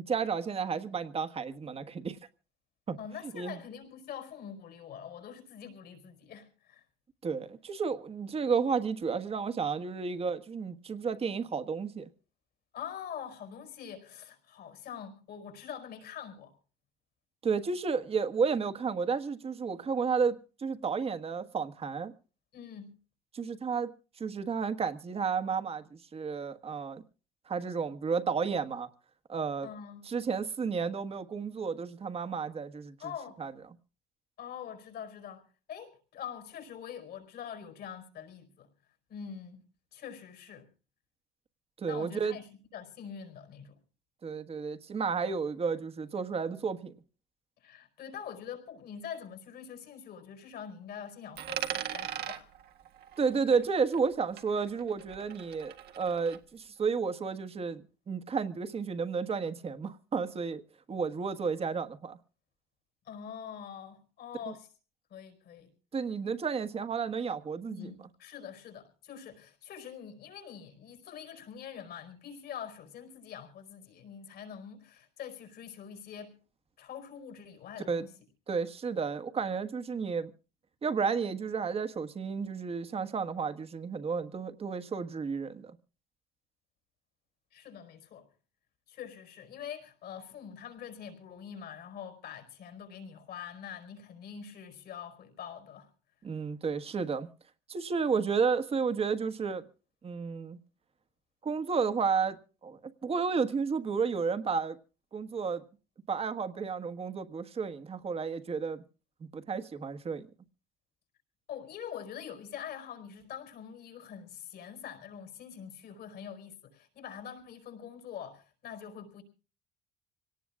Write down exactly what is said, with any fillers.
家长现在还是把你当孩子嘛？那肯定的。哦，那现在肯定不需要父母鼓励我了，我都是自己鼓励自己。对，就是你这个话题主要是让我想到就是一个，就是你知不知道电影《好东西》？哦，好东西，好像我我知道，但没看过。对，就是也我也没有看过，但是就是我看过他的就是导演的访谈，嗯就是他就是他很感激他妈妈，就是呃他这种比如说导演嘛，呃嗯，之前四年都没有工作，都是他妈妈在就是支持哦他这样。哦，我知道知道，哎，哦，确实我也我知道有这样子的例子，嗯，确实是，对，但我觉得他也我觉得是比较幸运的那种。对对对，起码还有一个就是做出来的作品。对，但我觉得不，你再怎么去追求兴趣，我觉得至少你应该要先养活自己再说。对对对，这也是我想说的，就是我觉得你呃，就是所以我说就是你看你这个兴趣能不能赚点钱嘛？所以我如果作为家长的话。哦哦，可以可以。对，你能赚点钱，好歹能养活自己嗯，嘛。是的，是的，就是确实你，因为你你作为一个成年人嘛，你必须要首先自己养活自己，你才能再去追求一些超出物质以外的东西。对，是的，我感觉就是你，要不然你就是还在手心就是向上的话，就是你很多人都会都会受制于人的。是的，没错，确实是因为呃，父母他们赚钱也不容易嘛，然后把钱都给你花，那你肯定是需要回报的。嗯，对，是的，就是我觉得，所以我觉得就是，嗯，工作的话，不过我有听说，比如说有人把工作把爱好培养成工作，比如摄影，他后来也觉得不太喜欢摄影。哦，因为我觉得有一些爱好，你是当成一个很闲散的这种心情去，会很有意思。你把它当成一份工作，那就会不一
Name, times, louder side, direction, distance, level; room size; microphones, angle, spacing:
voice 1, 0.0-2.2 2.9-3.0 3.3-3.6 7.2-12.1 17.4-22.1 23.3-23.9 24.2-27.0 27.5-28.9 29.3-29.7 30.1-32.9 33.4-33.5 41.8-42.4 44.2-46.9 53.2-60.6 60.9-62.2 64.5-64.6 65.9-67.9 77.9-78.0 78.5-80.3 80.8-85.8 96.2-97.3 97.7-99.6 100.0-100.6 101.4-102.4 102.6-104.8 105.1-105.6 106.1-108.8 109.3-110.3, right 5 dB, 35° right, 1.4 m, -32 dB
voice 2, 3.0-6.8 12.7-16.5 22.5-22.9 29.6-30.0 33.0-33.3 34.4-38.7 39.1-39.7 39.9-40.7 41.9-43.7 47.6-52.5 63.0-64.7 65.1-65.7 67.6-76.3 76.8-78.2 87.5-88.3 88.9-95.9 111.5-119.2, left 8 dB, 70° left, 4.8 m, -44 dB
Coin (dropping), 51.4-54.1 54.4-56.4, right 10 dB, 70° right, 1.7 m, -40 dB
25.5 x 18.0 x 2.4 m
cardioid pair, 110°, 17 cm